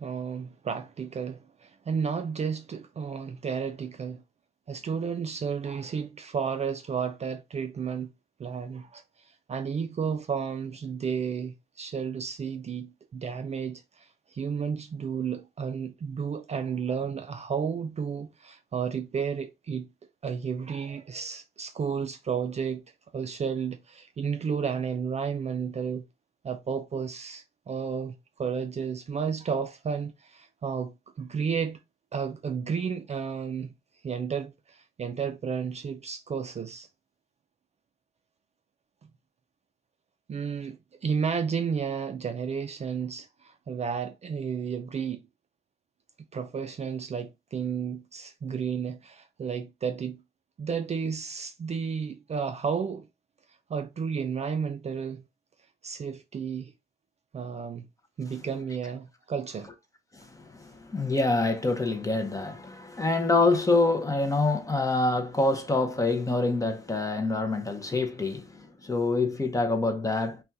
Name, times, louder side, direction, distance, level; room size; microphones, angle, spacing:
voice 1, 0.0-4.2 4.7-8.1 8.4-19.9 20.2-22.8 23.1-26.0 26.4-31.8 32.1-33.7 34.0-36.9 40.3-45.2 46.3-50.2 50.6-53.1 53.7-55.2 55.8-56.7 57.3-57.8 58.2-59.7, right 6 dB, 35° right, 0.4 m, -32 dB
voice 2, 60.1-70.4, left 3 dB, 15° left, 0.7 m, -26 dB
2.7 x 2.3 x 3.4 m
cardioid pair, 90°, 20 cm